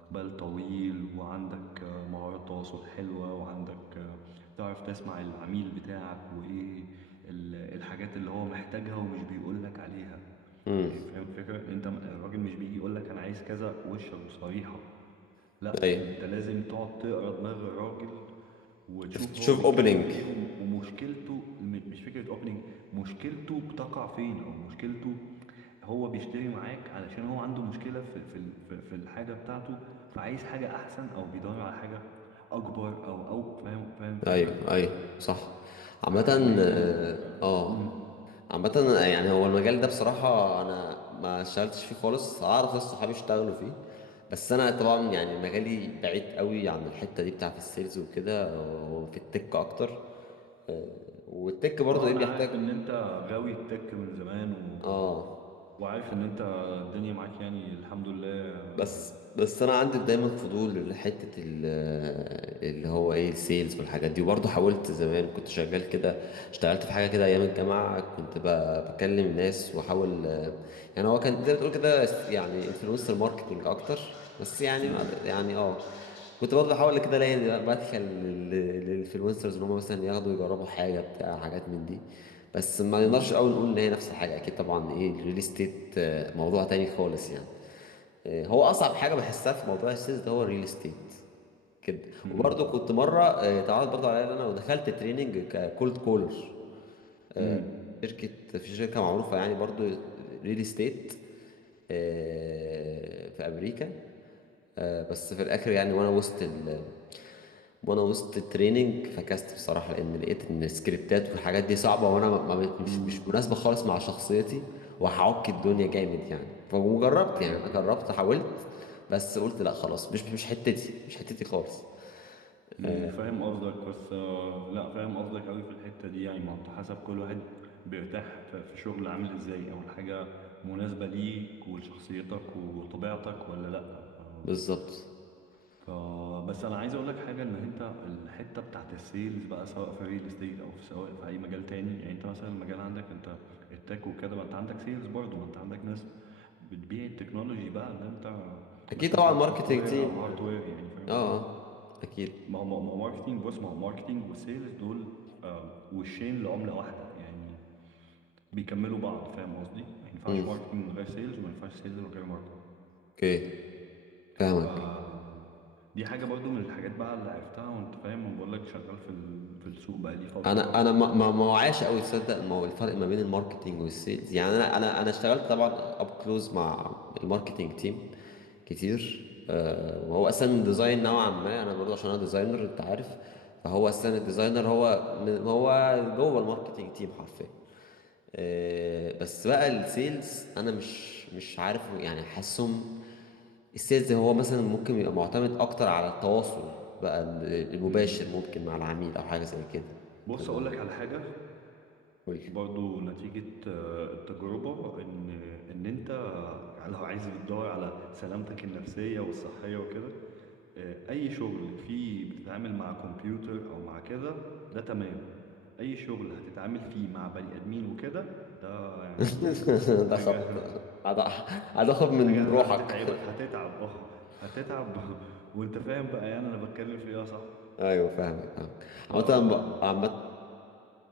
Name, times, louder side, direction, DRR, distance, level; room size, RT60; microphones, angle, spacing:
voice 1, 0.1-10.2 10.9-14.8 15.6-25.2 25.5-32.0 32.3-34.5 36.1-37.9 51.9-55.1 55.8-59.0 74.8-75.1 83.0-83.1 92.2-92.5 97.4-97.7 112.9-113.4 117.3-117.9 122.8-134.5 135.9-148.6 148.9-149.4 149.7-151.3 152.5-155.1 155.4-157.6 157.9-158.1 158.5-162.4 164.6-165.5 165.9-170.7 197.9-198.1 200.3-201.3 202.5-214.4 214.7-215.2 215.8-218.3 218.6-219.7 220.1-220.7 222.3-227.5 229.1-229.8, right 7 dB, 75° right, 5 dB, 2.2 m, -37 dB
voice 2, 19.1-20.1 34.2-34.9 35.2-37.7 38.5-50.0 50.7-51.0 51.3-52.5 54.8-55.3 58.8-59.1 59.3-74.1 74.4-91.0 91.8-96.5 97.3-97.6 98.0-101.0 101.9-103.9 104.8-106.9 107.1-118.5 118.8-122.4 122.8-123.1 134.4-135.0 149.0-150.4 151.1-151.5 152.2-152.4 160.3-160.5 163.2-163.5 164.4-164.7 170.4-179.2 179.5-187.5 187.8-187.9 188.3-193.1 193.7-196.7 197.0-199.8 200.5-200.6 202.3-202.5 219.2-220.4 221.0-222.8 223.1-223.2 224.4-224.6 227.8-230.1, left 6 dB, 45° left, 9 dB, 1.5 m, -28 dB
Scratching (performance technique), 71.4-76.3, left 5 dB, 80° left, 4.1 m, -51 dB
27.5 x 22.5 x 7.4 m, 2.7 s
cardioid pair, 90°, 20 cm